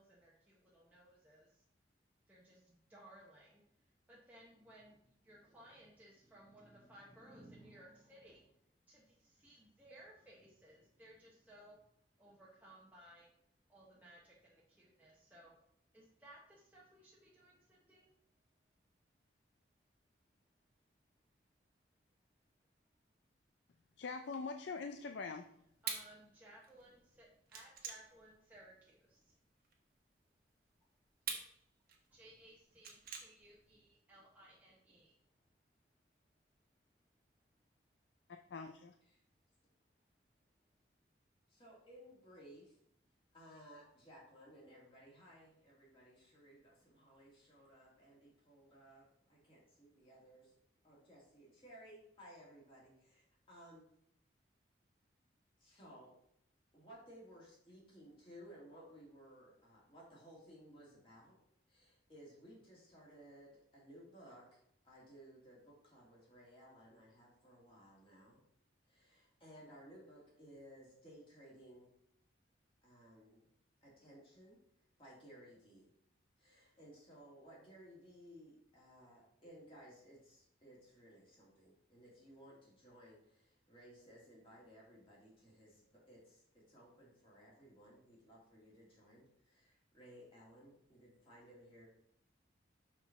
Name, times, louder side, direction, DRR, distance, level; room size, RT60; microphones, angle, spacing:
voice 1, 0.0-1.6 2.3-8.5 8.9-11.8 12.2-13.3 13.7-15.5 15.9-18.1 25.8-29.4 32.1-35.1 48.6-48.7, right 1 dB, 10° right, -5 dB, 1.0 m, -61 dB
voice 2, 24.0-25.5 38.3-39.0, left 4 dB, 70° left, 7 dB, 0.4 m, -44 dB
sound 1, 24.2-29.8 30.3-33.8, right 6 dB, 50° right, 1.3 m, -48 dB
voice 3, 41.5-42.8 43.3-50.5 50.8-53.8 55.6-56.1 56.7-61.4 61.7-64.6 64.8-68.4 68.9-71.9 72.8-73.5 73.8-74.6 75.0-75.9 76.4-91.9, equal, 30° left, -5 dB, 2.7 m, -59 dB
6.1 x 4.4 x 5.9 m, 0.73 s
head